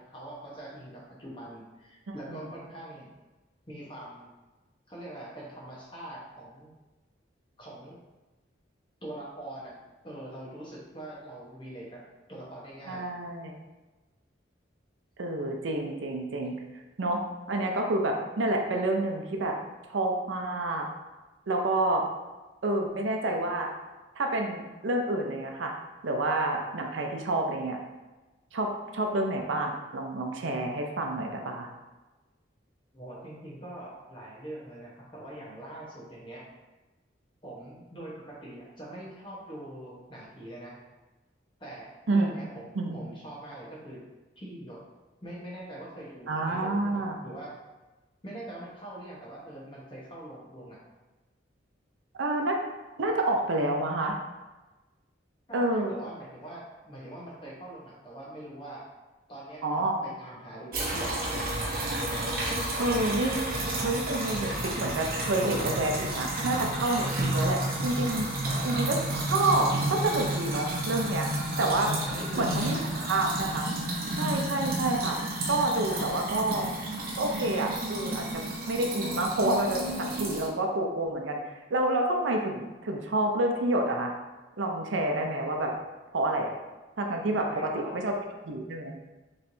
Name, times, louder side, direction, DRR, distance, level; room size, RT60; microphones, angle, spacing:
voice 1, 0.0-3.1 3.7-4.3 4.9-6.7 7.6-8.0 9.0-9.7 10.0-12.0 12.3-13.1 32.9-36.4 37.4-40.7 41.6-44.0 44.4-44.8 45.2-47.5 48.2-50.8 55.5-58.8 59.3-61.5 68.4-68.9 72.0-73.1 75.9-76.3 87.3-87.9, right 1 dB, 25° left, -5 dB, 0.9 m, -43 dB
voice 2, 2.1-2.5 12.9-13.5 15.2-16.5 17.0-17.2 17.5-19.5 19.9-20.9 21.5-22.0 22.6-23.7 24.2-25.7 26.0-27.8 28.5-31.7 42.1-42.3 42.7-43.0 46.3-47.2 52.2-52.6 53.0-54.2 55.5-56.0 59.6-59.9 62.8-63.4 63.8-68.3 68.6-69.0 69.3-71.3 71.6-71.9 72.4-72.8 73.1-73.7 74.1-75.2 75.5-76.6 77.2-84.1 84.6-85.8 86.1-86.5 87.0-88.1 88.5-88.9, right 2 dB, 90° right, 2 dB, 0.6 m, -28 dB
sound 1, 60.7-80.5, right 1 dB, 50° right, 0.8 m, -31 dB
4.3 x 3.2 x 2.6 m, 1.2 s
head